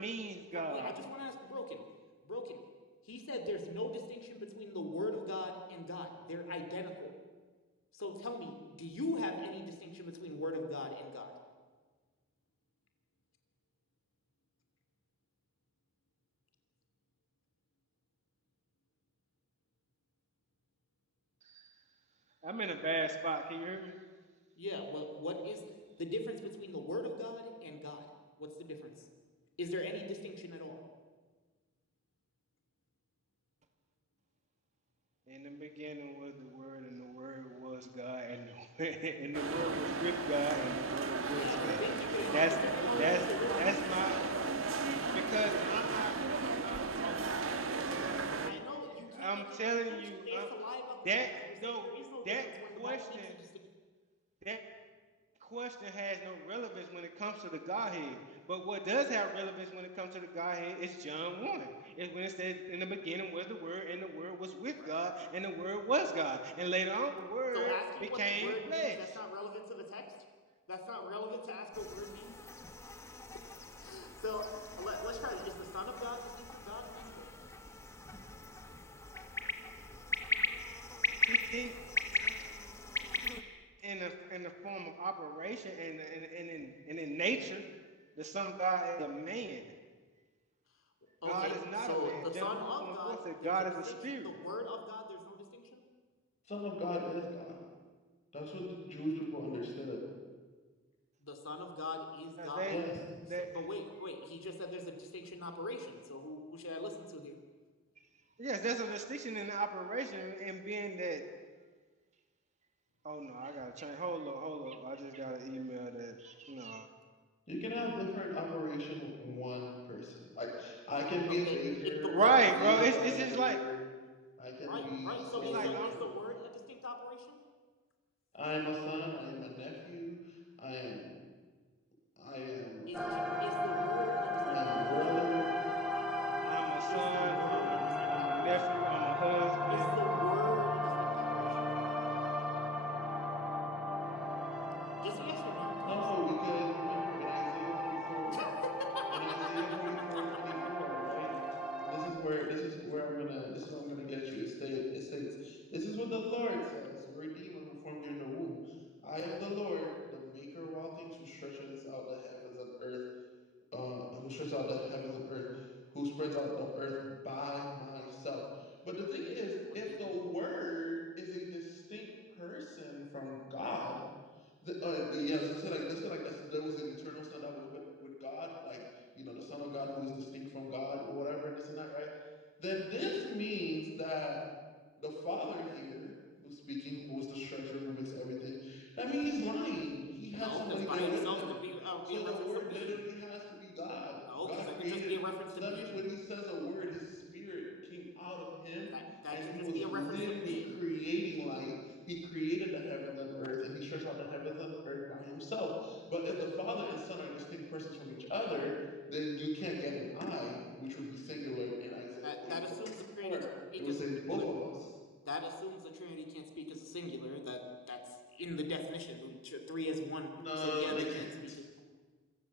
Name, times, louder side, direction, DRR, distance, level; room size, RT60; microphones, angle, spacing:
voice 1, 0.0-0.9 21.5-21.7 22.4-24.0 35.3-41.9 42.3-42.5 43.0-43.2 43.6-44.3 45.1-48.6 49.1-50.5 51.0-51.3 51.6-51.9 52.3-52.5 52.8-53.3 54.4-54.6 55.4-58.2 58.5-69.0 81.3-81.7 83.8-87.6 88.2-89.7 91.2-94.4 102.4-102.8 103.3-103.5 108.4-111.2 113.0-116.9 122.1-123.6 125.5-125.9 136.4-139.9 140.4-140.5, right 3 dB, 35° right, 8 dB, 2.0 m, -36 dB
voice 2, 0.5-1.8 2.2-2.6 3.0-7.1 7.9-11.3 24.6-25.6 26.0-28.1 28.4-28.9 29.6-30.8 41.2-42.3 42.8-44.6 48.4-51.3 51.6-53.5 64.8-64.9 67.5-70.0 70.7-72.4 73.8-77.3 91.2-93.2 93.4-93.5 93.9-95.8 101.2-102.7 103.4-107.3 121.3-121.6 122.1-122.3 122.6-123.3 124.6-127.4 132.9-135.0 136.9-138.5 139.7-141.6 145.0-146.0 148.3-149.8 150.1-150.5 190.3-192.3 192.7-193.0 194.2-196.0 198.9-200.2 200.5-200.7 212.2-213.4 213.7-213.9 214.3-214.4 215.3-218.0 218.3-221.6, left 2 dB, 85° left, 6 dB, 3.0 m, -41 dB
sound 1, 39.3-48.5, right 3 dB, 85° right, 1.8 m, -35 dB
sound 2, 71.7-83.4, left 3 dB, 15° left, 1.5 m, -39 dB
voice 3, 96.5-97.6 98.3-100.0 102.7-102.9 117.5-123.9 124.4-126.0 128.3-131.1 132.2-133.1 134.4-135.5 145.9-148.4 149.1-158.8 159.0-163.0 163.7-174.0 174.6-178.8 179.2-182.1 182.6-184.4 185.0-186.1 186.4-191.6 192.1-195.1 195.5-198.9 199.3-208.7 209.1-212.9 213.2-213.5 213.8-214.9 220.4-221.6, left 1 dB, 35° left, 0 dB, 7.8 m, -39 dB
sound 3, 132.9-152.1, left 1 dB, 5° right, 3.3 m, -36 dB
27.5 x 25.5 x 7.6 m, 1.4 s
head